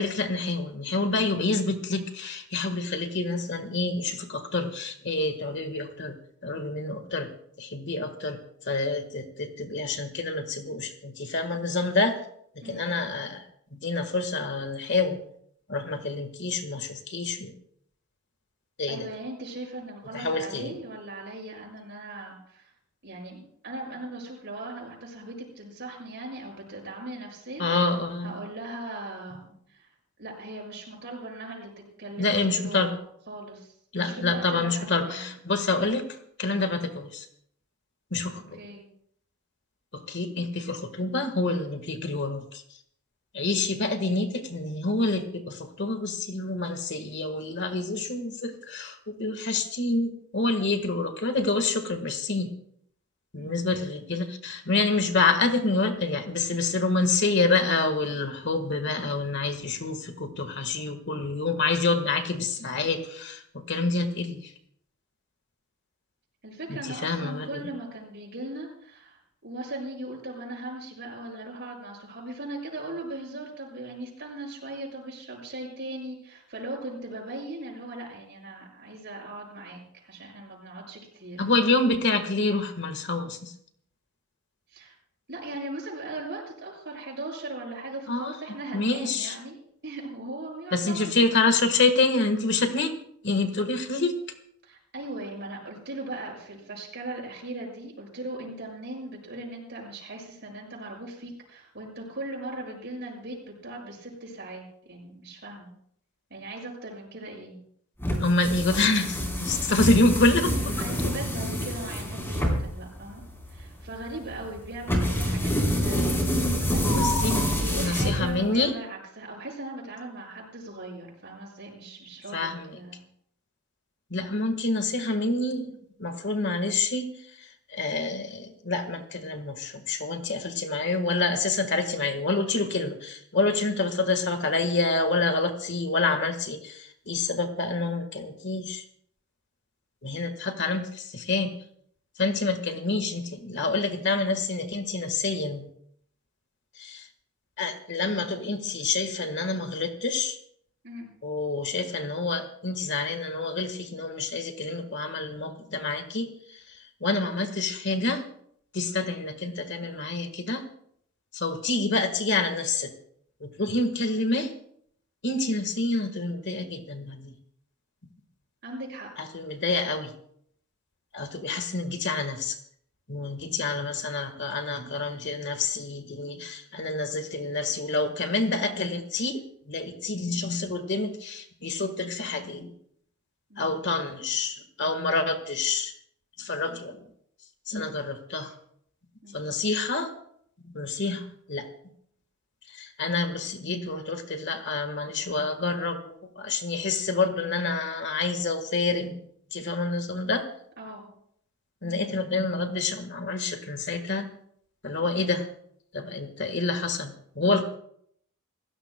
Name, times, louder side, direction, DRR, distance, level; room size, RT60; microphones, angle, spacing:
voice 1, 0.0-6.2 6.4-7.3 7.6-8.4 8.6-12.2 12.5-13.4 13.7-15.2 15.7-17.5 18.8-19.1 20.1-20.7 27.6-28.4 32.2-32.9 33.9-36.0 36.4-37.3 38.1-38.5 39.9-42.6 43.3-52.5 53.3-64.5 66.7-67.6 81.4-83.5 88.1-88.4 88.7-89.3 90.7-93.0 93.2-94.2 108.2-110.7 116.9-117.4 117.8-118.7 122.3-122.8 124.1-125.7 126.0-127.1 127.4-138.8 140.0-141.5 142.2-145.6 146.8-147.1 147.6-150.4 151.2-158.2 158.7-160.6 161.3-162.9 163.4-164.5 165.2-167.3 169.2-170.1 171.1-172.6 173.1-179.4 179.7-182.7 183.6-185.9 186.4-187.0 187.7-188.5 189.3-190.1 190.7-191.7 192.7-199.2 199.5-200.4 201.8-204.3 204.8-205.5 205.9-207.6, left 3 dB, 55° left, 7 dB, 1.5 m, -27 dB
voice 2, 12.6-12.9 18.9-22.7 23.0-27.7 28.2-29.9 30.2-31.7 32.0-35.3 38.3-38.9 43.4-43.6 53.4-53.7 66.4-81.4 84.7-84.9 85.3-91.3 94.6-105.7 106.3-107.6 110.8-113.2 113.5-115.5 115.8-116.3 116.6-117.1 117.6-123.0 150.8-151.1 168.6-169.1 183.5-184.0 189.2-189.5 200.8-201.1, right 2 dB, 50° right, -1 dB, 7.1 m, -39 dB
sound 1, 108.0-118.6, equal, 10° left, 4.1 m, -27 dB
29.5 x 16.0 x 2.2 m, 0.67 s
head